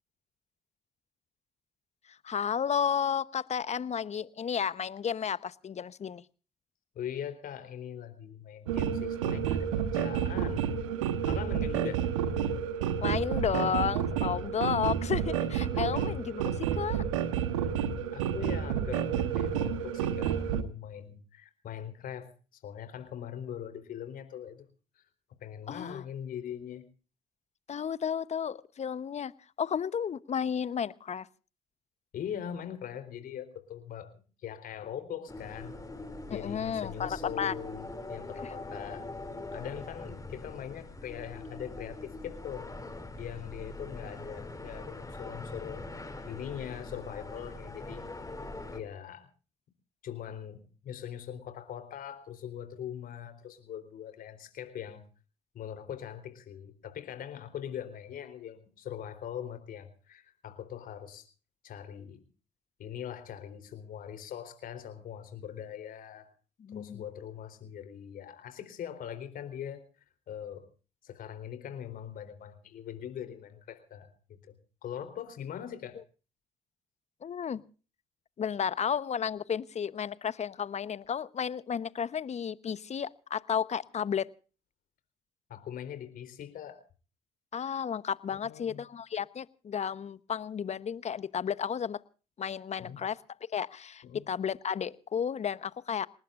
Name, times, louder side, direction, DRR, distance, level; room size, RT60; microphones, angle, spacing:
voice 1, 2.2-6.2 13.0-17.0 25.7-26.0 27.7-29.3 29.6-31.3 36.3-37.5 66.6-67.0 77.2-77.6 78.4-84.3 87.5-92.0 92.4-93.2 93.5-96.1, left 7 dB, 45° left, 17 dB, 1.0 m, -32 dB
voice 2, 7.0-10.7 11.2-12.1 15.7-16.0 18.1-22.3 22.6-24.6 25.0-25.1 25.4-26.9 32.1-34.1 34.4-35.8 36.3-39.1 39.5-42.7 43.2-45.8 46.2-48.0 48.7-49.3 50.0-55.0 55.5-61.3 61.6-62.2 62.8-66.3 66.7-69.8 70.3-70.7 71.0-74.5 74.8-76.0 85.5-86.8 88.3-88.8 92.8-93.0 94.0-94.2, left 9 dB, 65° left, 10 dB, 3.9 m, -41 dB
Grunting beat - baseline, 8.7-20.6, right 8 dB, 90° right, 1.5 m, -30 dB
sound 1, 35.3-48.8, left 2 dB, 20° left, 6.3 m, -42 dB
28.5 x 19.5 x 2.6 m, 0.37 s
hypercardioid pair, 55°, 16 cm